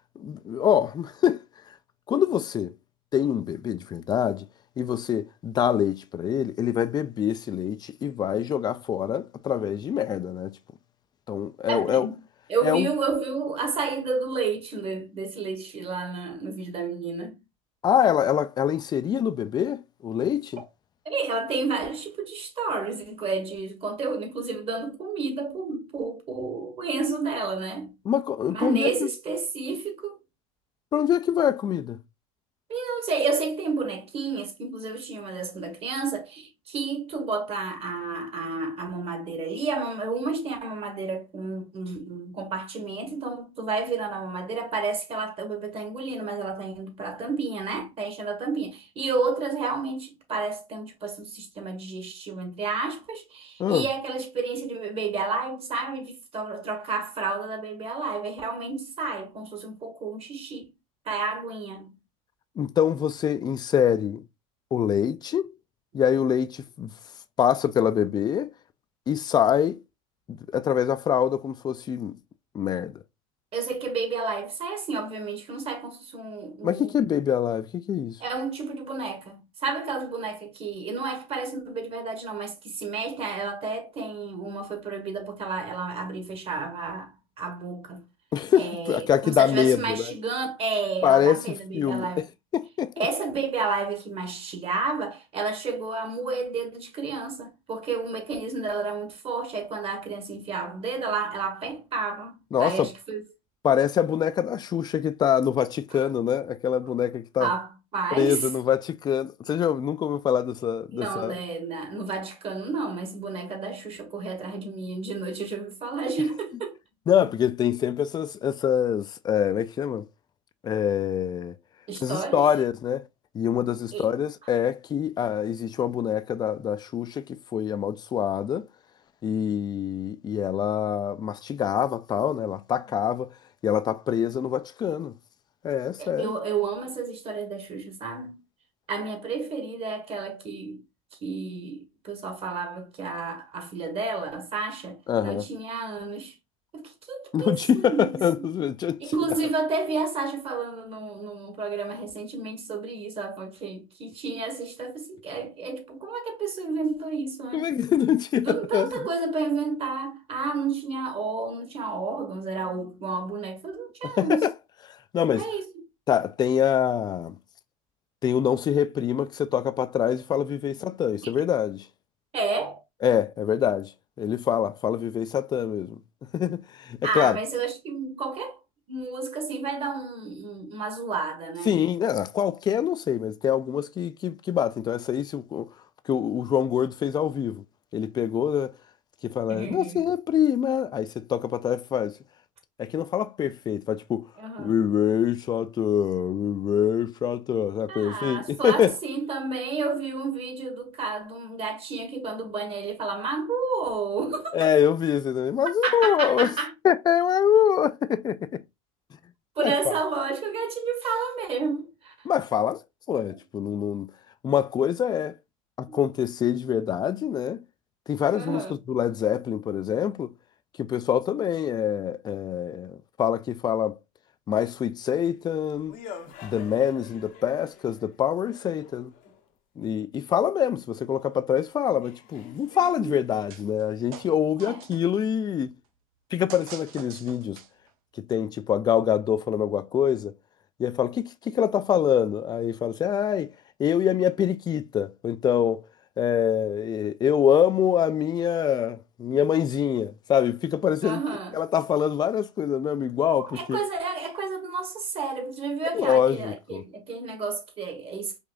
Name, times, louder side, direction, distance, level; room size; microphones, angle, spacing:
voice 1, 0.2-1.4 2.1-2.7 3.1-4.5 4.8-10.6 11.3-12.1 12.6-12.9 17.8-20.6 28.1-28.9 30.9-32.0 53.6-53.9 62.6-64.2 64.7-65.5 65.9-66.9 67.4-68.5 69.1-69.8 70.3-72.2 72.5-73.0 76.6-78.2 88.3-90.0 91.0-91.4 91.7-92.2 92.5-93.1 102.5-102.9 103.6-107.5 108.1-111.4 117.1-120.1 120.6-121.6 122.0-123.1 123.3-128.7 129.2-133.3 133.6-135.1 135.6-136.3 145.1-145.5 147.3-149.1 157.5-159.0 164.2-164.5 165.1-165.5 166.1-167.4 168.2-171.9 173.0-173.9 174.2-176.0 176.3-177.4 181.7-185.7 186.1-187.6 187.9-188.7 189.2-192.2 192.8-194.3 194.6-199.0 204.5-206.5 206.8-208.6 209.6-209.9 212.3-212.8 213.1-214.1 214.4-215.4 215.8-217.6 218.1-220.3 220.8-224.0 224.5-226.0 226.4-229.1 229.8-235.7 236.3-237.6 238.2-240.3 240.8-243.5 243.8-245.8 246.2-251.2 251.5-253.8 255.9-256.8, left 9 dB, 25° left, 0.3 m, -25 dB
voice 2, 11.7-12.1 12.5-17.3 21.0-27.9 28.5-30.2 32.7-60.7 61.0-61.9 73.5-76.9 78.2-88.0 88.6-92.2 93.0-102.3 102.6-103.2 107.4-107.7 107.9-108.5 110.9-116.8 121.9-122.5 123.9-124.1 136.0-138.4 138.9-140.8 141.2-146.3 146.7-148.5 149.0-157.7 158.5-164.5 165.4-165.6 172.3-172.8 177.0-178.6 178.9-181.8 189.5-190.0 194.4-194.8 197.9-204.6 205.8-206.7 209.6-212.3 213.3-213.4 215.9-216.0 218.3-218.8 232.9-233.2 234.6-234.9 251.0-251.5 253.4-258.4, right 4 dB, 35° right, 1.3 m, -31 dB
sound 1, 225.2-229.5 231.3-231.4 232.0-234.4, left 7 dB, 50° left, 0.7 m, -47 dB
sound 2, 233.5-233.8 234.1-235.2 236.5-237.9, right 11 dB, 90° right, 0.5 m, -44 dB
5.0 x 2.6 x 2.3 m
supercardioid pair, 110°, 17 cm